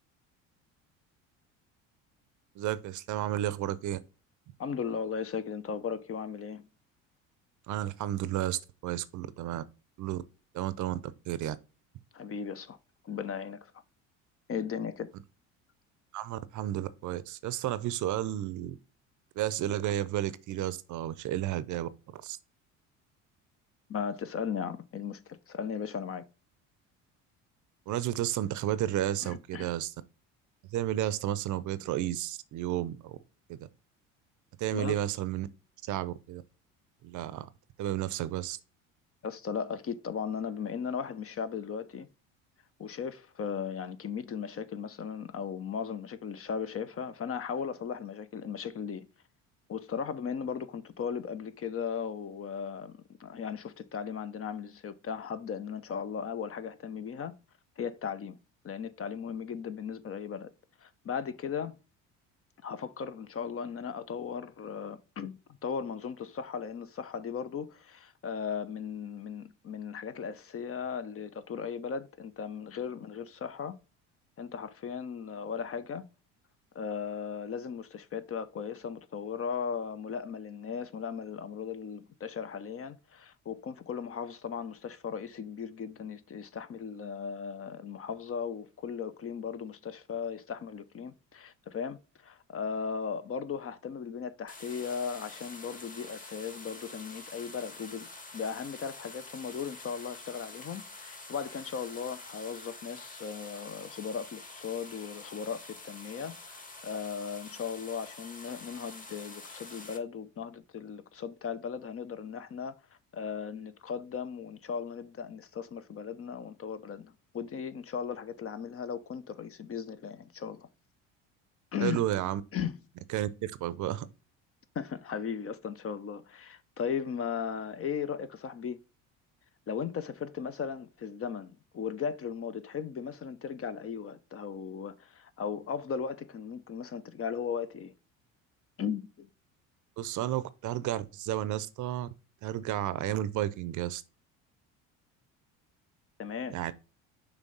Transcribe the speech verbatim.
ازيك يا اسلام؟ عامل ايه؟ اخبارك ايه؟ الحمد لله والله يا ساجد، انت اخبارك ايه وعامل ايه؟ انا الحمد لله يا اسطى، كويس، كله تمام، كله تمام طالما انت بخير يعني. حبيبي يا صاحبي، ربنا يعينك. صح. ايه الدنيا كده؟ عم أنا الحمد لله كويس يا اسطى. انا في سؤال، في اسئله جايه في بالي كتير يا اسطى، مش لاقي لها اجابه خالص. ما تسالني يا عم، ايه المشكله؟ تسالني يا باشا، انا معاك. بمناسبه يا اسطى انتخابات الرئاسه وكده يا اسطى، هتعمل ايه يا اسطى مثلا لو بقيت رئيس اليوم او كده؟ هتعمل ايه مثلا من الشعب وكده؟ لا، هتهتم بنفسك بس؟ يا اسطى لا، اكيد طبعا. انا بما ان انا واحد من الشعب دلوقتي وشايف آه، يعني كميه المشاكل مثلا او معظم المشاكل اللي الشعب شايفها، فانا هحاول اصلح المشاكل المشاكل دي. والصراحه بما ان برضو كنت طالب قبل كده و آه، يعني شفت التعليم عندنا عامل ازاي وبتاع، هبدا ان انا ان شاء الله اول حاجه اهتم بيها هي التعليم، لان التعليم مهم جدا بالنسبه لاي بلد. بعد كده هفكر ان شاء الله ان انا اطور آه، اطور منظومة الصحة، لان الصحة دي برضو آه، من من من الحاجات الأساسية لتطوير اي بلد. انت من غير من غير صحة انت حرفيا ولا حاجة. آه، لازم مستشفيات تبقى كويسة متطورة، ملائمة للناس، ملائمة للأمراض المنتشرة حاليا، وتكون في كل محافظة طبعا مستشفى رئيسي كبير جدا يست- يستحمل آه، المحافظة، وفي كل إقليم برضو مستشفى يستحمل الإقليم. أنت فاهم؟ آه برضو ههتم بالبنية التحتية، عشان برضو دي أساس برضو تنمية أي بلد. وبأهم ثلاث حاجات هم دول إن شاء الله هشتغل عليهم. وبعد كده إن شاء الله هوظف ناس آه، خبراء في الاقتصاد وخبراء في التنمية آه، إن شاء الله، عشان ننهض باقتصاد البلد. وبنهضة الاقتصاد بتاع البلد هنقدر إن إحنا آه، نتقدم، وإن شاء الله نبدأ نستثمر في بلدنا ونطور بلدنا. ودي إن شاء الله الحاجات اللي هعملها لو كنت رئيس بإذن الله، يعني إن شاء الله. حلو يا عم، كانت تخبك بقى. حبيبي اصلا ان شاء الله. طيب، ما ايه رأيك يا صاحبي؟ لو انت سافرت مثلا في الزمن ورجعت للماضي، تحب مثلا ترجع لأي وقت، او او افضل وقت كان ممكن مثلا ترجع له هو وقت ايه؟ بص، انا لو كنت هرجع في الزمن يا اسطى كنت هرجع ايام الفايكنج يا اسطى. تمام. يعني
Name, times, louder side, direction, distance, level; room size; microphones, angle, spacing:
voice 1, 2.6-4.0 7.7-9.6 10.0-10.2 10.5-11.6 16.1-18.8 19.4-22.4 27.9-29.9 30.7-33.2 33.5-33.6 34.6-35.5 35.8-36.4 37.0-37.5 37.8-38.6 121.8-122.4 123.1-124.1 140.0-142.1 142.4-144.0 146.5-146.7, right 13 dB, 50° right, 0.6 m, -32 dB
voice 2, 4.6-6.7 12.1-12.8 13.0-13.7 14.5-15.1 23.9-26.3 29.2-29.7 34.7-35.0 39.2-42.1 42.8-49.1 49.7-57.3 57.8-58.4 58.6-60.5 60.8-61.8 62.6-73.8 74.4-76.1 76.7-98.1 98.3-112.8 113.1-120.7 121.7-122.0 122.5-122.8 124.7-128.8 129.7-137.9 138.8-139.3 146.2-146.6, left 7 dB, 35° left, 0.8 m, -37 dB
sound 1, 94.5-110.0, left 2 dB, 20° left, 1.5 m, -47 dB
6.0 x 3.4 x 5.3 m
hypercardioid pair, 70°, 38 cm